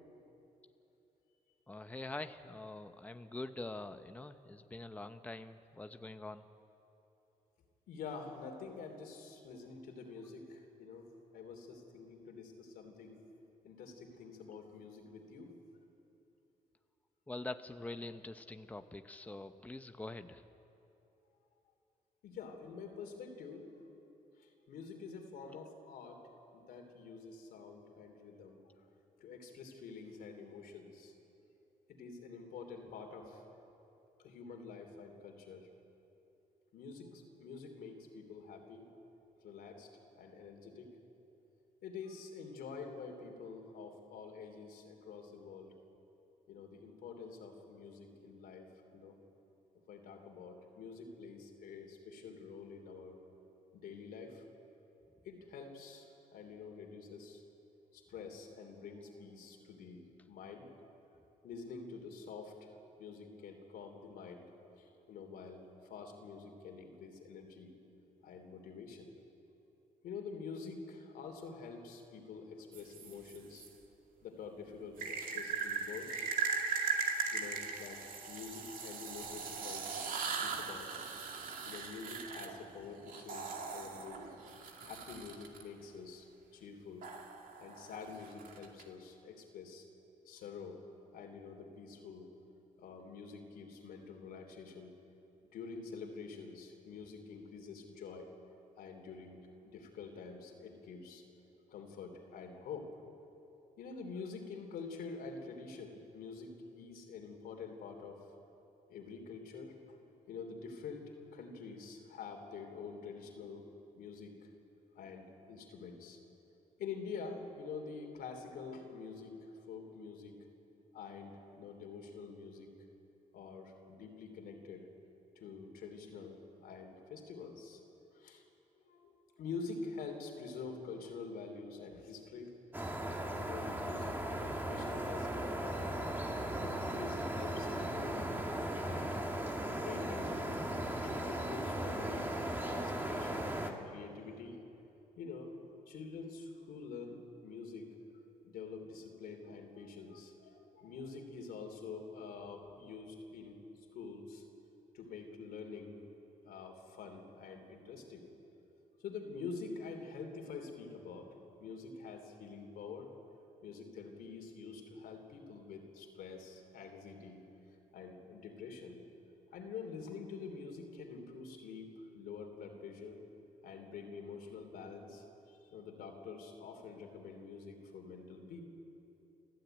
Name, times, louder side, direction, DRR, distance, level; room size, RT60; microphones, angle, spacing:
voice 1, 1.7-6.4 17.3-20.4, left 2 dB, 10° left, 8 dB, 0.8 m, -45 dB
voice 2, 7.9-11.1 11.3-13.2 13.6-15.5 22.2-23.7 24.4-26.2 26.5-28.6 29.2-31.1 31.9-33.4 34.2-35.7 36.7-38.8 39.4-39.9 40.2-40.9 41.8-45.7 46.5-49.1 49.9-53.2 53.7-54.4 55.2-56.1 56.3-57.4 57.9-60.7 61.4-62.7 63.0-64.4 64.8-67.7 68.2-69.1 70.0-73.7 74.2-76.3 77.3-79.9 80.2-80.9 81.6-84.3 84.8-86.3 86.5-87.0 87.6-89.8 90.2-90.8 91.1-92.3 92.8-94.9 95.5-98.3 98.8-101.2 101.7-102.9 103.8-108.3 108.9-110.0 110.3-113.6 114.0-114.3 114.9-116.2 116.8-120.4 120.9-122.7 123.3-124.9 125.3-127.8 128.1-128.4 128.9-132.5 133.2-135.9 136.5-138.4 138.8-139.2 139.7-142.4 142.7-144.6 145.2-145.5 145.9-147.9 148.4-153.6 153.9-154.4 154.9-156.0 156.4-158.3 159.0-161.3 161.6-163.1 163.6-167.4 167.9-169.0 169.5-173.2 173.6-178.6, left 5 dB, 85° left, 3 dB, 3.1 m, -47 dB
sound 1, 72.7-73.7 75.0-85.6 87.0-88.8, right 5 dB, 70° right, 2.4 m, -39 dB
sound 2, 132.7-143.7, right 1 dB, 15° right, 2.2 m, -37 dB
29.5 x 13.5 x 9.0 m, 3.0 s
cardioid pair, 100°, 15 cm